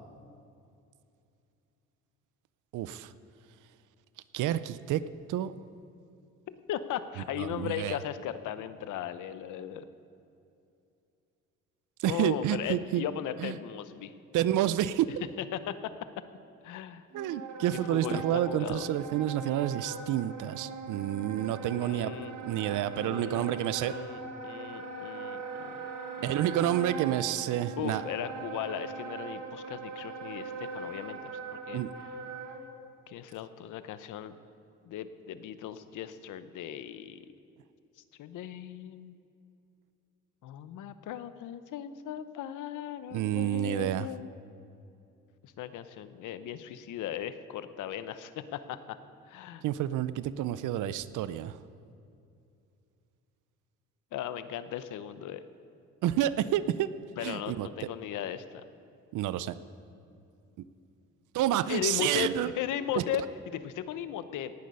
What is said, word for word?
Uf. ¿Qué arquitecto? Hay no, un hombre ahí que vas a descartar de entrada. Oh, pero eh, iba a poner Ted Mosby. Ted Mosby. ¿Qué futbolista ha jugado con tres selecciones nacionales distintas? No tengo ni, a, ni idea, pero el único nombre que me sé. El único nombre que me sé. Uf, nah. Era Kubala, es que no era ni Puskás, ni Cruyff, ni de Stefano, obviamente. No sé por qué. Mm. ¿Quién es el autor de la canción de The Beatles Yesterday? Yesterday. All my problems seem so far away. Mm, ni idea. Es una canción eh, bien suicida, eh, cortavenas. ¿Quién fue el primer arquitecto conocido de la historia? Ah, me encanta el segundo, eh. Pero no, no tengo ni idea de esta. No lo sé. ¡Toma! ¡Era Imhotep! ¡Era Imhotep! Y te fuiste con Imhotep.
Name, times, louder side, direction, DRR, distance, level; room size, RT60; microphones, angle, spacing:
voice 1, 2.7-3.1 4.3-5.0 5.3-5.5 7.5-8.0 12.0-13.0 13.4-13.5 14.3-15.1 17.1-22.1 22.4-24.0 26.2-28.0 31.7-31.9 43.1-44.1 49.6-51.6 56.0-56.9 57.2-57.7 59.1-59.5 61.3-62.5, right 12 dB, 85° right, 15 dB, 0.6 m, -29 dB
voice 2, 6.7-9.9 12.0-14.1 15.4-15.9 16.6-17.1 17.9-18.9 21.7-22.3 22.9-25.9 26.3-26.4 27.8-31.8 33.1-34.3 34.8-37.3 38.2-39.2 40.4-44.3 45.4-49.0 49.3-49.6 54.1-55.4 57.2-58.6 61.7-64.5, left 10 dB, 85° left, 12 dB, 0.9 m, -37 dB
Wind instrument woodwind instrument, 17.1-32.6, right 4 dB, 60° right, 1.9 m, -41 dB
18.0 x 10.5 x 5.5 m, 2.6 s
cardioid pair, 90°, 30 cm